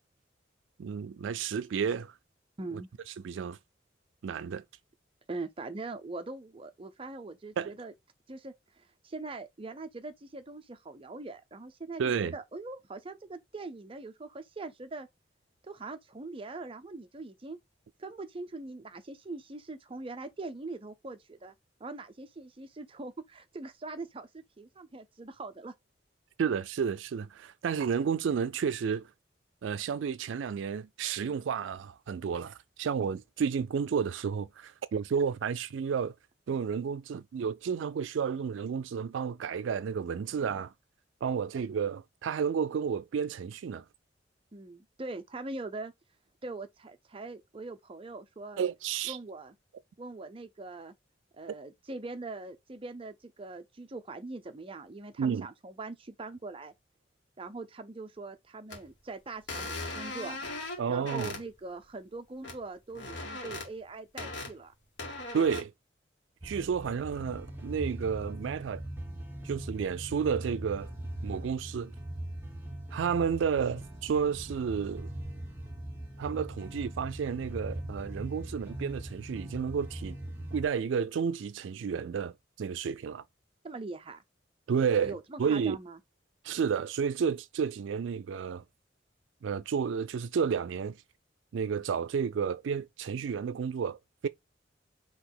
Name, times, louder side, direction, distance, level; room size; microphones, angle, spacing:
voice 1, 0.8-2.1 3.2-3.6 4.2-4.6 7.6-7.8 12.0-12.3 26.4-29.1 29.6-36.2 36.5-40.7 41.2-43.8 48.6-49.2 55.2-55.5 60.8-61.3 65.3-65.7 66.4-68.8 69.4-70.9 71.2-71.9 72.9-75.1 76.2-80.2 80.5-83.2 84.7-85.8 86.4-88.6 89.4-91.0 91.5-94.3, right 6 dB, 85° right, 0.4 m, -31 dB
voice 2, 2.6-2.9 5.3-7.9 8.3-15.1 15.6-17.6 18.0-21.5 21.8-25.7 44.5-45.9 46.4-48.6 49.1-49.5 50.0-50.9 51.4-56.7 57.4-60.4 60.9-64.7 83.6-84.2 84.9-86.0, right 3 dB, 30° right, 0.5 m, -42 dB
sound 1, 58.7-58.8 59.5-61.4 62.4-62.6 62.9-63.7 64.2-64.5 65.0-65.6, left 2 dB, 75° left, 1.7 m, -38 dB
sound 2, 66.4-80.7, right 1 dB, 10° right, 1.2 m, -41 dB
4.0 x 2.9 x 4.2 m
head